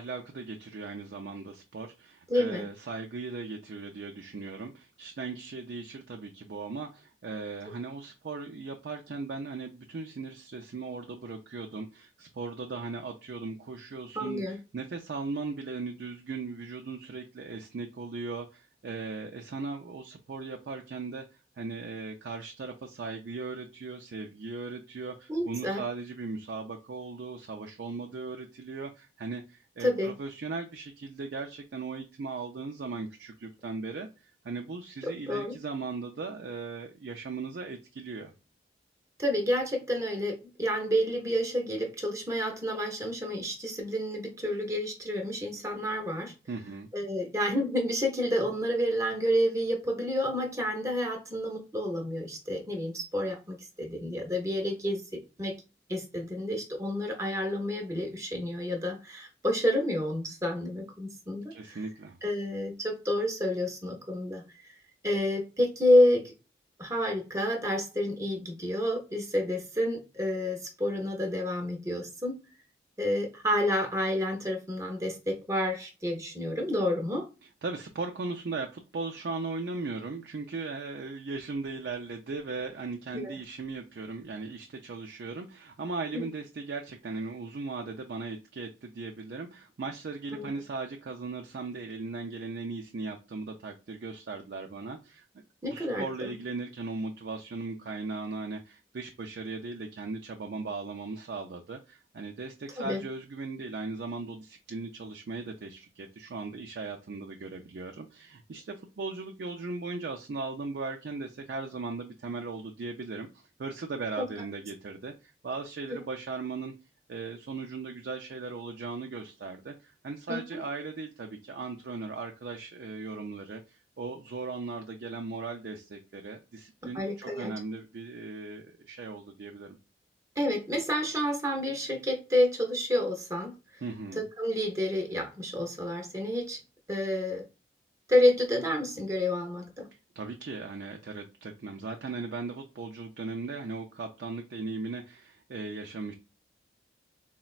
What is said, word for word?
ahlakı da getiriyor aynı zamanda spor. Değil mi? Ee, saygıyı da getiriyor diye düşünüyorum. Kişiden kişiye değişir tabii ki bu ama e, hani o spor yaparken ben hani bütün sinir stresimi orada bırakıyordum. Sporda da hani atıyordum, koşuyorsun. Anlıyorum. Nefes alman bile hani düzgün, vücudun sürekli esnek oluyor. Ee, e sana o spor yaparken de hani e, karşı tarafa saygıyı öğretiyor, sevgiyi öğretiyor. Ne Bunun güzel. sadece bir müsabaka olduğu, savaş olmadığı öğretiliyor. Hani e, Tabii. profesyonel bir şekilde gerçekten o eğitimi aldığınız zaman küçüklükten beri hani bu sizi Çok ileriki doğru. zamanda da e, yaşamınıza etkiliyor. Tabii, gerçekten öyle. Yani belli bir yaşa gelip çalışma hayatına başlamış ama iş disiplinini bir türlü geliştirememiş insanlar var. Hı hı. Eee, yani bir şekilde onlara verilen görevi yapabiliyor ama kendi hayatında mutlu olamıyor. İşte, ne bileyim, spor yapmak istediğinde ya da bir yere gezmek istediğinde, işte, onları ayarlamaya bile üşeniyor ya da başaramıyor onu düzenleme konusunda. Kesinlikle. Eee, çok doğru söylüyorsun o konuda. Eee, peki, harika, derslerin iyi gidiyor, lisedesin, eee, sporuna da devam ediyorsun. Eee, hâlâ ailen tarafından destek var diye düşünüyorum, doğru mu? Tabii spor konusunda ya futbol şu an oynamıyorum. Çünkü, eee, yaşım da ilerledi ve, hani, kendi Evet. işimi yapıyorum. Yani işte çalışıyorum ama Hı, ailemin desteği gerçekten, hani, uzun vadede bana etki etti diyebilirim. Maçlara gelip, hani, anladım. sadece kazanırsam değil, elinden gelenin en iyisini yaptığımı da takdir gösterdiler bana. Ne Bu kadar sporla güzel. ilgilenirken o motivasyonumun kaynağını, hani, dış başarıya değil de kendi çabama bağlamamı sağladı. Hani, destek sadece Tabii, öz güveni değil, aynı zamanda o disiplinli çalışmayı da teşvik etti. Şu anda iş hayatında da görebiliyorum. İşte, futbolculuk yolculuğum boyunca aslında aldığım bu erken destek her zaman da bir temel oldu diyebilirim. Hırsı da çok beraberinde haklısın. getirdi. Bazı şeyleri başarmanın, eee, sonucunda güzel şeyler olacağını gösterdi. Hani, Hı sadece hı. aile değil tabii ki, antrenör, arkadaş, eee, yorumları, o zor anlarda gelen moral destekleri, disiplin Harika çok gerçekten. önemli bir, eee, şey oldu diyebilirim. Evet, mesela şu an sen bir şirkette çalışıyor olsan, Hı hı. takım lideri yapmış olsalar seni hiç, eee, tereddüt eder misin görev almakta? Tabii ki, hani, tereddüt etmem. Zaten, hani, ben de futbolculuk döneminde, hani, o kaptanlık deneyimini, eee, yaşamış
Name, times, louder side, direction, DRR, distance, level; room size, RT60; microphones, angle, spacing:
voice 1, 0.0-21.2 21.6-34.1 34.4-38.3 46.5-46.9 61.5-62.2 77.6-95.2 95.7-116.7 117.1-129.8 133.8-134.2 140.2-146.1, right 3 dB, 70° right, 2 dB, 0.4 m, -38 dB
voice 2, 2.3-2.6 14.1-14.6 25.3-25.8 29.8-30.1 35.0-35.5 39.2-46.3 46.9-55.6 55.9-61.8 62.2-64.7 65.0-66.3 66.8-72.4 73.0-77.3 83.1-83.3 86.1-86.2 90.3-90.5 95.6-96.3 102.8-103.0 114.2-114.3 120.3-120.4 126.9-127.5 130.4-133.8 134.1-136.6 136.9-137.4 138.1-139.9, left 1 dB, 15° right, 2 dB, 0.7 m, -29 dB
4.1 x 2.1 x 2.3 m, 0.29 s
head